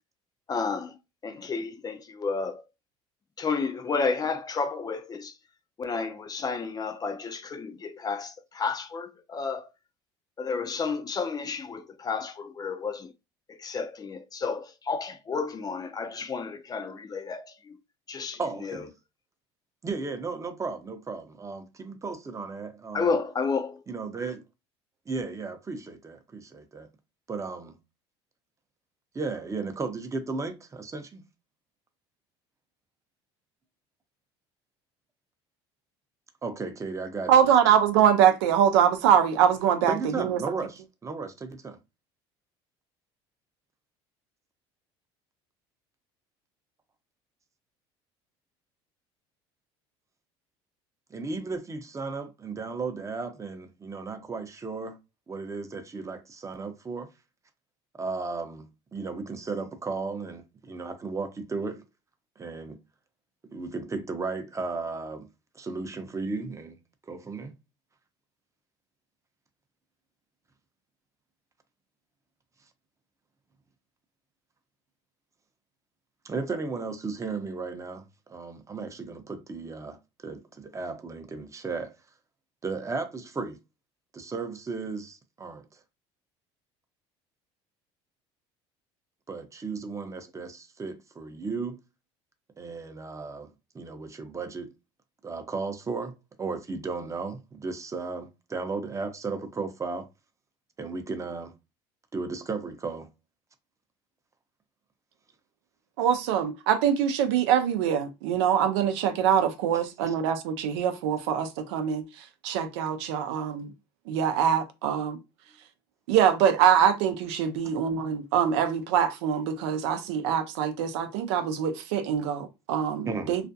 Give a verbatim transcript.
Um, and Katie, thank you. Uh, Tony, what I had trouble with is when I was signing up, I just couldn't get past the password. Uh, there was some, some issue with the password where it wasn't accepting it. So I'll keep working on it. I just wanted to kind of relay that to you, just so you Oh, knew. okay. Yeah, yeah, no, no problem, no problem. Um, keep me posted on that. I Um, will. I will. you know, that, yeah, yeah, I appreciate that, appreciate that. But um, yeah, yeah, Nicole, did you get the link I sent you? Okay, Katie, I got Hold you. on, I was going back there. Hold on, I was sorry. I was going Take back your there. Give me time, a no second. rush, no rush. Take your time. And even if you sign up and download the app, and you know, not quite sure what it is that you'd like to sign up for, um, you know, we can set up a call, and you know, I can walk you through it, and we can pick the right uh, solution for you and go from there. And if anyone else who's hearing me right now, um, I'm actually going to put the, uh, the the app link in the chat. The app is free. The services aren't. But choose the one that's best fit for you, and uh, you know what your budget uh, calls for. Or if you don't know, just uh, download the app, set up a profile, and we can uh, do a discovery call. Awesome. I think you should be everywhere. You know, I'm gonna check it out, of course. I know that's what you're here for, for us to come and check out your um your app. Um yeah, but I, I think you should be on um every platform because I see apps like this. I think I was with Fit and Go. Um they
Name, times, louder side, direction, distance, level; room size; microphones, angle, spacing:
voice 1, 0.5-0.9 1.2-2.6 3.4-5.3 5.8-9.7 10.4-13.1 13.6-17.4 18.1-18.4 22.9-23.8, left 4 dB, 30° left, 0.4 m, -31 dB
voice 2, 18.4-18.9 19.8-23.2 23.9-24.4 25.1-26.9 27.3-27.8 29.1-31.2 36.4-37.3 39.9-41.8 51.1-55.0 55.3-57.1 57.9-61.8 62.4-62.8 63.4-65.3 65.5-66.8 67.1-67.5 76.2-81.9 82.6-83.6 84.1-85.8 89.3-91.8 92.6-94.7 95.2-100.1 100.8-101.5 102.1-103.1 110.0-110.1 117.6-117.8 123.1-123.3, right 4 dB, 20° right, 0.6 m, -35 dB
voice 3, 37.3-40.4 106.0-112.0 112.4-113.7 114.1-115.2 116.1-123.5, right 9 dB, 80° right, 0.5 m, -24 dB
2.4 x 2.1 x 2.6 m
hypercardioid pair, 80°, 14 cm